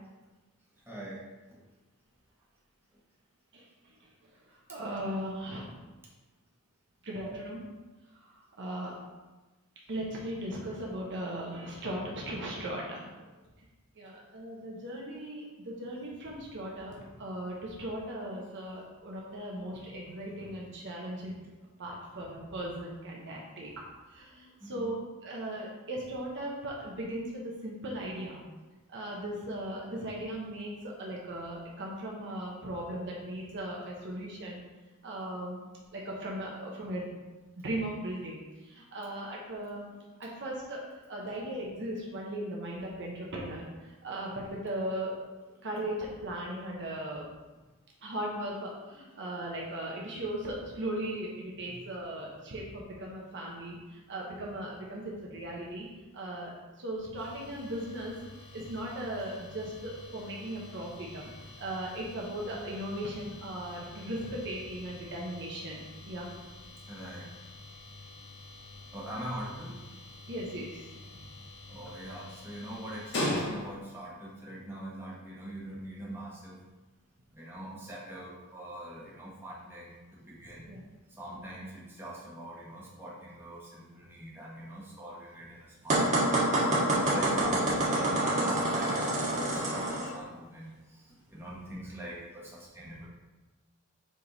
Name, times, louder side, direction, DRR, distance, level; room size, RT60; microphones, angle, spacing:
voice 1, 0.9-1.3 7.1-7.4 24.6-24.9 51.7-51.8 66.9-67.3 68.9-69.8 71.7-76.6 77.3-80.6 81.2-86.3 86.9-91.0 91.3-93.1, right 1 dB, 10° right, -6 dB, 1.4 m, -43 dB
voice 2, 4.7-5.7 7.0-7.6 8.1-9.0 9.9-13.3 14.0-21.4 21.8-23.7 24.1-28.4 28.9-34.6 35.0-35.6 35.9-37.1 37.6-40.8 41.1-45.3 45.6-47.3 48.0-55.9 56.1-58.2 58.5-66.3 70.3-71.2 80.7-80.8, right 1 dB, 55° right, -3 dB, 1.1 m, -38 dB
sound 1, 57.2-74.0, left 1 dB, 50° left, 1.4 m, -43 dB
sound 2, 85.9-90.1, right 1 dB, 35° right, 1.6 m, -27 dB
7.4 x 3.5 x 4.1 m, 1.2 s
head